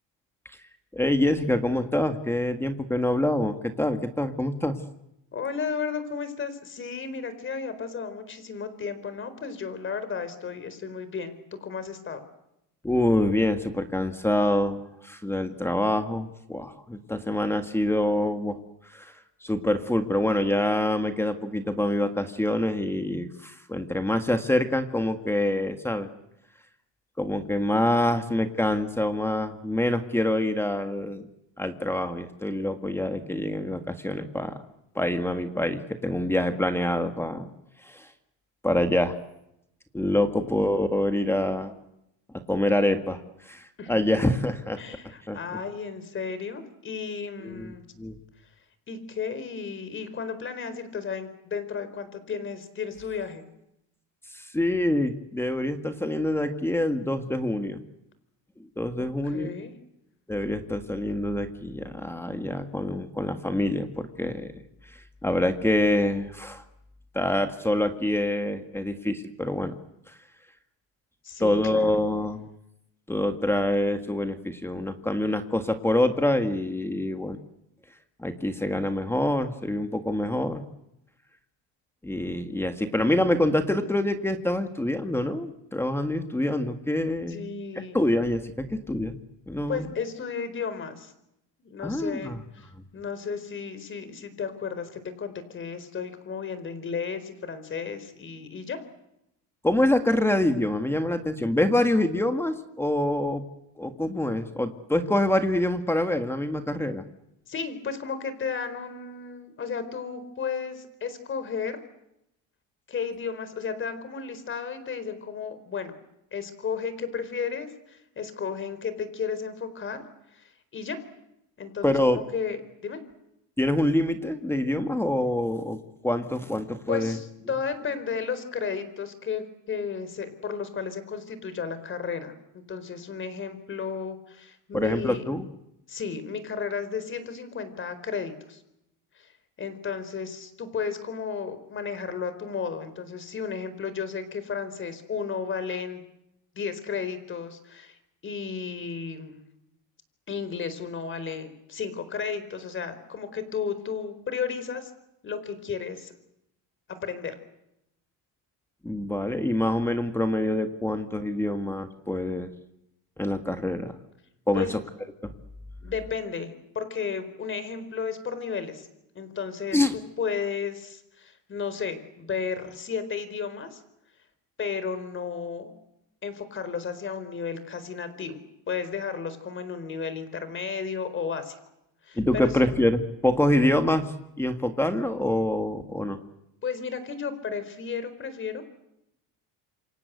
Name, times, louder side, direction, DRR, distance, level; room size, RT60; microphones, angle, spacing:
voice 1, 0.9-4.8 12.8-18.6 18.9-19.1 19.4-26.1 27.2-31.3 31.6-34.6 35.0-37.5 37.8-38.1 38.6-39.2 39.9-41.7 42.5-44.8 45.3-45.4 47.4-48.1 54.3-57.8 58.8-59.6 60.3-64.5 65.2-66.6 67.1-69.8 71.4-72.5 73.1-77.4 78.2-80.6 82.0-87.5 87.9-89.2 89.5-89.9 91.8-92.4 99.6-103.4 103.8-107.0 121.8-122.2 123.6-127.2 134.7-135.5 158.8-162.5 163.2-163.9 164.5-164.8 165.2-165.3 169.7-169.9 182.2-184.1 184.4-186.2, left 1 dB, 5° left, 7 dB, 1.8 m, -26 dB
voice 2, 5.3-12.2 40.2-40.5 43.8-44.2 44.8-47.8 48.9-53.4 59.2-59.7 71.2-71.9 87.3-88.0 89.5-91.1 91.6-98.8 107.5-111.8 112.9-116.0 116.3-120.0 120.3-121.0 121.6-123.0 126.9-135.2 135.9-138.6 139.1-139.3 139.6-146.0 146.5-148.0 148.2-149.4 150.3-154.9 155.2-156.1 156.9-157.4 164.5-164.8 165.8-168.9 169.1-169.9 170.2-173.8 174.6-175.7 176.2-178.4 178.7-181.6 182.0-182.7 186.6-188.6, left 6 dB, 30° left, 12 dB, 4.4 m, -33 dB
27.5 x 26.0 x 8.2 m, 0.84 s
cardioid pair, 140°, 39 cm